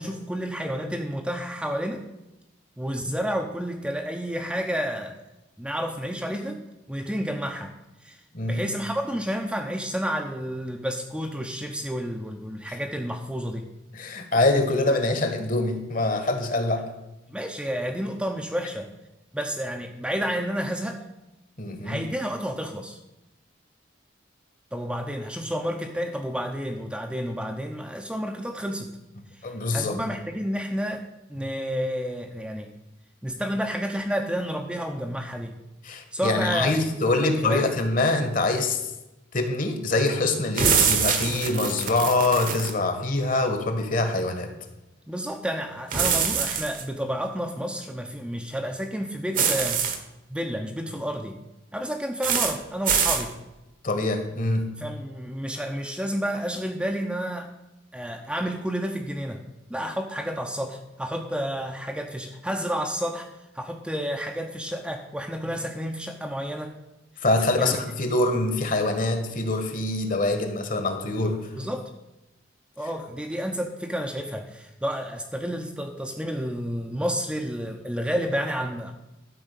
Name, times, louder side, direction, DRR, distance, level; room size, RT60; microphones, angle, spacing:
voice 1, 0.0-2.1 2.8-5.2 5.6-6.6 6.9-7.7 8.0-8.2 8.5-13.7 17.3-18.9 19.3-21.0 21.8-23.0 24.7-28.9 29.3-29.4 29.7-32.7 33.2-35.6 36.1-36.7 37.2-37.7 45.1-49.8 50.3-51.4 51.7-53.3 54.8-57.5 57.9-59.4 59.7-63.3 63.5-66.8 67.6-67.8 71.6-71.9 72.8-78.9, equal, 5° right, 3 dB, 0.7 m, -30 dB
voice 2, 13.9-16.8 21.6-22.0 29.4-30.0 35.8-38.8 39.3-44.5 53.8-54.7 67.2-71.5, left 2 dB, 45° left, 6 dB, 1.5 m, -24 dB
sound 1, 40.6-42.7 45.9-46.8 49.3-50.0 52.2-52.5 52.9-53.2, right 6 dB, 45° right, 1.2 m, -24 dB
12.5 x 5.0 x 8.3 m, 0.96 s
head